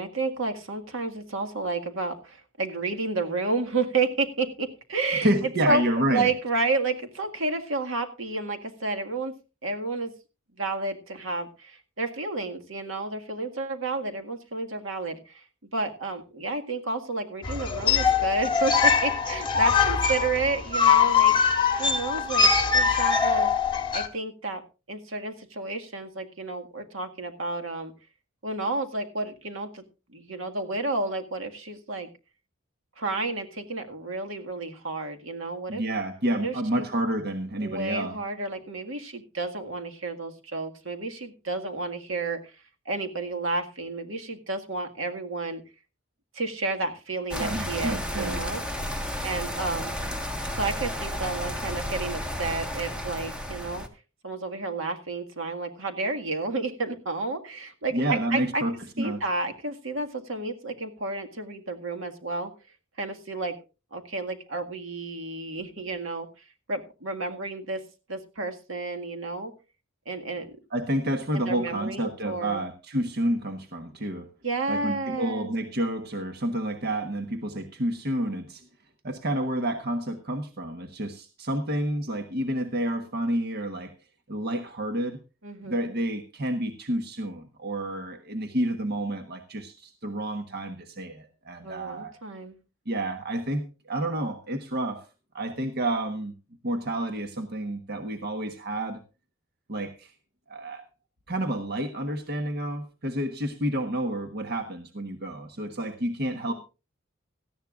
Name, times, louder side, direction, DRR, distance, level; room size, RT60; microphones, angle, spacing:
voice 1, 0.0-5.3 5.7-5.8 6.1-9.3 9.6-10.1 10.6-15.4 15.7-23.5 23.9-24.6 24.9-27.9 28.4-29.8 30.1-32.1 33.0-35.8 36.4-36.8 37.6-42.4 42.9-45.6 46.3-48.6 49.2-49.9 50.5-53.8 54.2-58.6 59.0-62.5 63.0-63.5 63.9-66.3 66.7-67.8 68.1-69.5 70.1-70.5 71.3-72.6 74.4-75.5 85.4-85.9 91.6-92.6 106.5-106.6, right 3 dB, 70° right, 5 dB, 1.9 m, -31 dB
voice 2, 5.1-6.3 35.7-38.2 47.4-48.4 57.9-59.2 70.7-74.3 74.7-78.7 79.0-83.9 84.3-85.2 85.6-92.1 92.9-95.0 95.3-96.3 96.6-99.0 99.7-100.1 100.5-100.8 101.3-106.5, right 1 dB, 50° right, 6 dB, 1.3 m, -29 dB
sound 1, 17.4-24.1, left 6 dB, 25° left, 1.4 m, -22 dB
spring-squall, 47.3-53.9, left 1 dB, 5° right, 1.4 m, -32 dB
17.5 x 13.5 x 2.5 m, 0.30 s
head